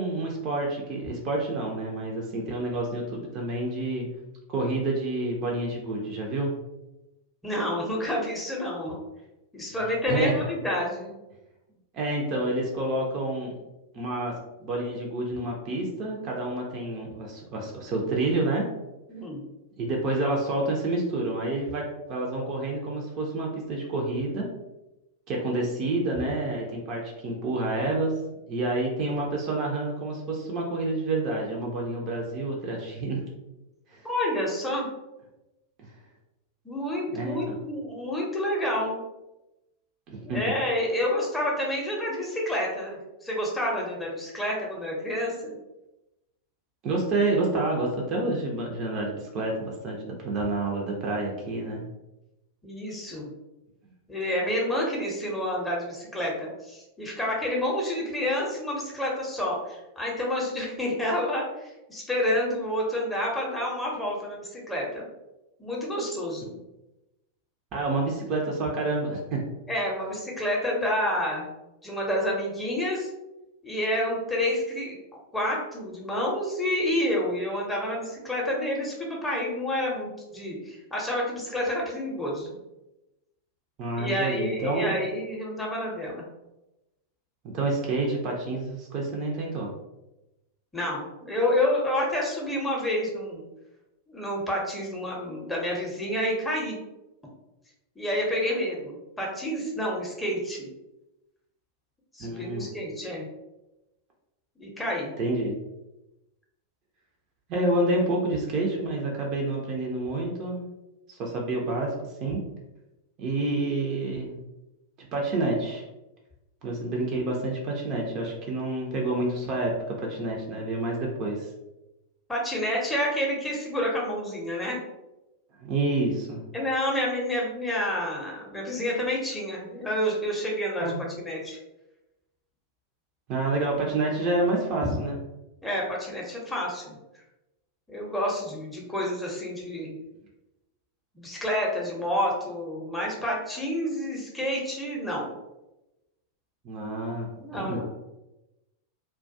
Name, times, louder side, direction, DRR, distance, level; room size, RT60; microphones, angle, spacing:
voice 1, 0.0-4.1 4.5-6.6 10.1-10.4 11.9-13.6 13.9-18.7 19.8-24.5 25.3-28.2 28.5-33.2 33.9-34.0 37.1-37.6 40.1-40.4 46.8-51.8 67.7-69.4 83.8-85.0 87.4-89.7 102.2-102.7 105.2-105.6 107.5-110.7 111.1-112.5 113.2-114.4 115.0-115.8 116.6-121.5 125.6-126.4 130.8-131.0 133.3-135.2 146.6-147.8, right 2 dB, 35° right, -1 dB, 0.5 m, -28 dB
voice 2, 7.4-9.0 9.5-11.1 19.1-19.4 34.0-34.9 36.6-39.0 40.3-45.5 52.6-53.3 54.1-65.1 65.6-66.6 69.7-71.4 71.8-73.1 73.6-75.0 75.3-82.6 84.0-86.3 90.7-93.5 94.1-96.7 98.0-100.7 102.1-103.3 104.6-105.1 122.3-124.8 126.5-130.9 131.2-131.6 135.6-137.0 137.9-140.0 141.1-145.3 147.4-147.8, left 1 dB, 10° left, -3 dB, 0.7 m, -29 dB
2.2 x 2.2 x 2.6 m, 0.96 s
figure-of-eight pair, 90°, 0 cm